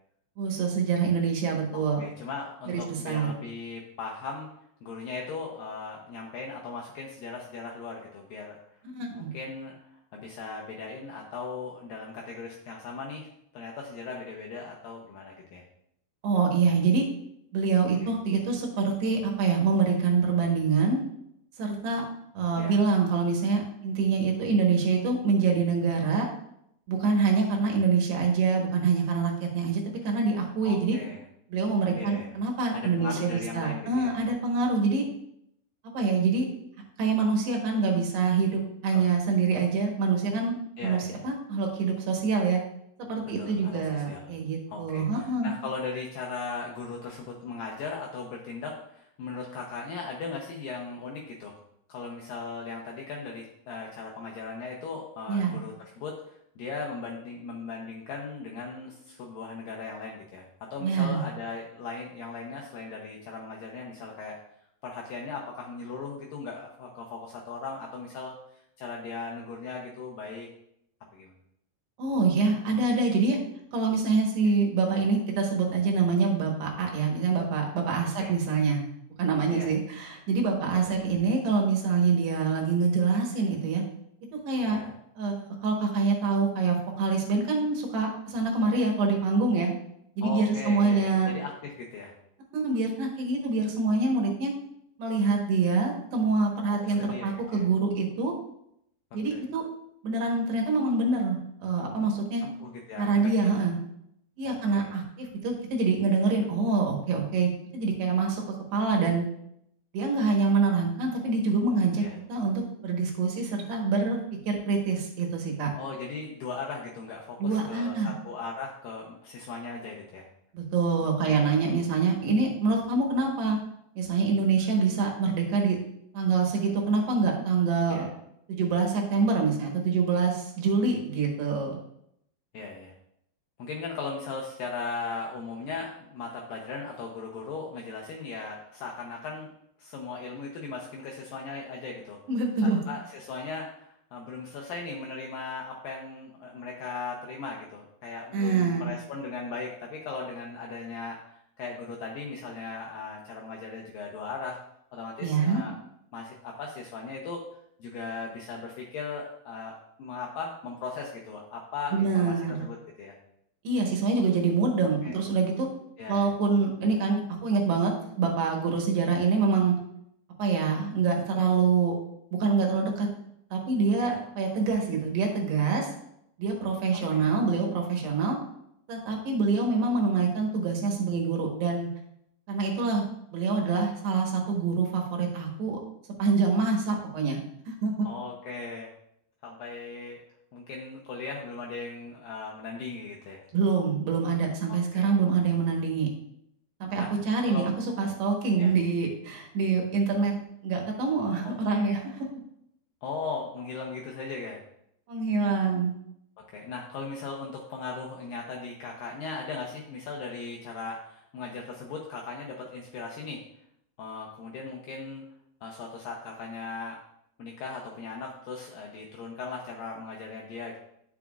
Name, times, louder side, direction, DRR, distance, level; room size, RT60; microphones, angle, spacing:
voice 1, 0.4-2.0 2.7-3.3 8.9-9.3 16.2-17.0 17.5-21.0 21.6-22.1 22.3-26.2 26.9-31.0 31.5-35.0 35.9-36.5 37.0-42.6 43.0-45.5 55.3-55.6 60.8-61.2 72.0-73.4 73.7-78.8 79.2-83.8 84.5-84.8 85.2-89.7 90.2-91.3 92.5-94.5 95.0-98.3 99.1-99.6 100.0-102.4 103.0-103.8 104.4-109.3 109.9-112.0 112.3-114.2 114.5-115.7 117.4-118.1 120.5-123.6 124.0-125.8 126.1-128.1 128.5-131.8 142.3-142.9 148.3-148.9 155.2-155.6 161.9-162.7 163.6-165.7 166.1-167.9 168.2-169.8 170.4-172.0 172.4-173.1 173.5-175.9 176.4-178.4 178.9-181.9 182.5-183.1 183.3-185.8 186.2-187.4 187.7-188.1 193.5-196.1 196.8-200.3 200.6-202.3 205.1-205.9, right 4 dB, 75° right, 1 dB, 3.3 m, -25 dB
voice 2, 1.7-8.6 9.1-13.3 13.5-15.6 18.0-18.1 22.6-22.8 30.6-31.2 32.0-32.3 32.7-34.2 38.9-39.1 40.8-41.2 43.4-44.3 44.7-51.6 51.9-64.4 64.8-70.5 71.1-71.3 78.2-78.4 79.5-79.7 80.7-80.9 84.6-84.9 90.2-92.1 96.8-97.7 99.3-99.4 102.4-103.5 104.4-104.9 112.0-112.2 115.8-120.3 121.0-121.6 127.9-128.1 132.5-132.9 133.6-139.5 139.8-142.2 142.6-154.6 154.9-155.8 156.1-157.4 157.8-163.2 165.0-165.2 166.0-166.3 174.0-174.2 176.9-177.3 188.0-188.9 189.4-190.2 190.5-193.5 194.7-195.2 197.0-197.8 198.6-198.7 201.4-201.9 203.0-204.6 206.5-213.4 214.0-215.2 215.6-217.0 217.4-220.8, left 4 dB, 80° left, -1 dB, 2.0 m, -38 dB
9.8 x 7.1 x 2.4 m, 0.75 s
omnidirectional pair, 4.9 m